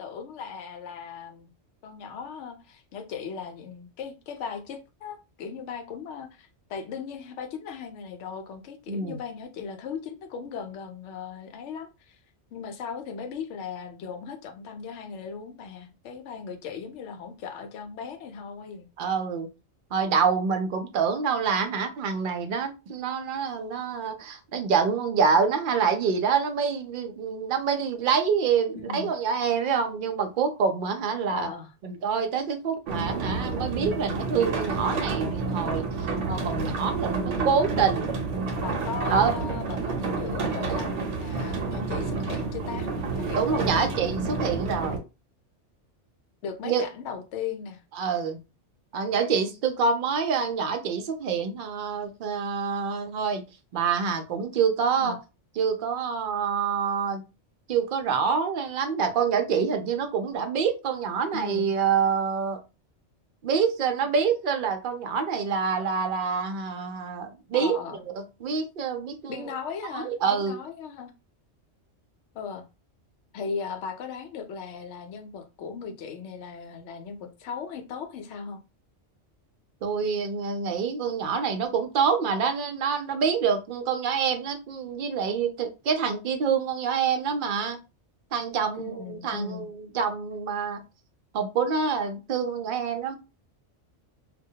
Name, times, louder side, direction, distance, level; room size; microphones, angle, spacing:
voice 1, 0.0-1.5 1.8-12.2 12.5-18.9 28.7-29.1 31.3-31.7 38.6-42.9 43.2-44.0 46.4-47.8 55.0-55.2 61.3-61.7 67.5-68.0 69.3-71.1 72.3-72.6 73.3-78.6 88.8-89.7, left 6 dB, 75° left, 0.9 m, -37 dB
voice 2, 8.9-9.2 19.0-19.5 19.9-31.5 31.8-35.8 36.3-38.2 39.1-39.3 43.3-45.0 46.6-46.8 47.9-48.4 48.9-53.4 53.7-55.2 55.6-57.2 57.7-62.6 63.4-67.8 68.4-69.5 69.9-70.6 79.8-87.8 88.3-90.8 91.3-93.2, right 6 dB, 60° right, 0.5 m, -26 dB
sound 1, 32.9-45.0, right 3 dB, 80° right, 0.9 m, -29 dB
2.3 x 2.1 x 2.7 m
omnidirectional pair, 1.3 m